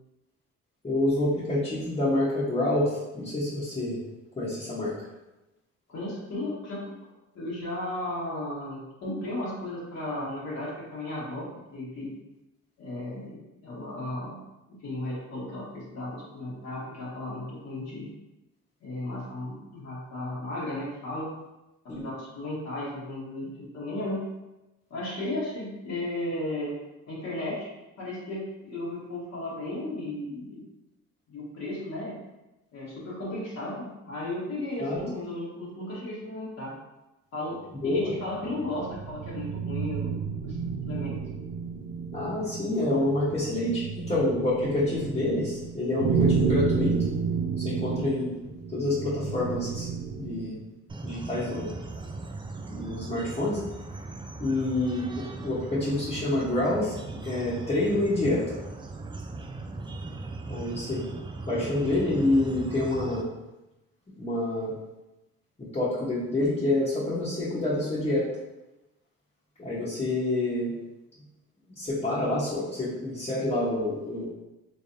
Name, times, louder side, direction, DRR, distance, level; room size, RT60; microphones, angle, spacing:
voice 1, 0.8-4.0 4.3-4.9 21.9-22.0 34.8-35.0 37.8-38.1 42.1-47.0 47.6-48.3 48.7-49.9 50.2-50.6 51.0-51.7 52.7-53.6 54.4-58.6 60.5-61.0 61.4-63.3 64.2-64.7 65.6-68.2 69.6-70.7 71.7-74.2, left 1 dB, 20° left, -11 dB, 1.2 m, -27 dB
voice 2, 5.9-6.9 7.3-12.1 12.8-14.4 14.8-18.1 18.8-21.3 21.9-24.2 24.9-26.7 27.1-27.7 28.0-30.7 31.3-32.1 32.7-36.7 37.3-37.6 37.8-40.6 40.9-41.2, left 1 dB, 60° left, -7 dB, 1.4 m, -35 dB
sound 1, 37.9-50.6, right 5 dB, 75° right, 0.6 m, -31 dB
sound 2, 50.9-63.2, right 3 dB, 15° right, 0.3 m, -39 dB
3.3 x 3.3 x 2.7 m, 1.0 s
cardioid pair, 90°, 30 cm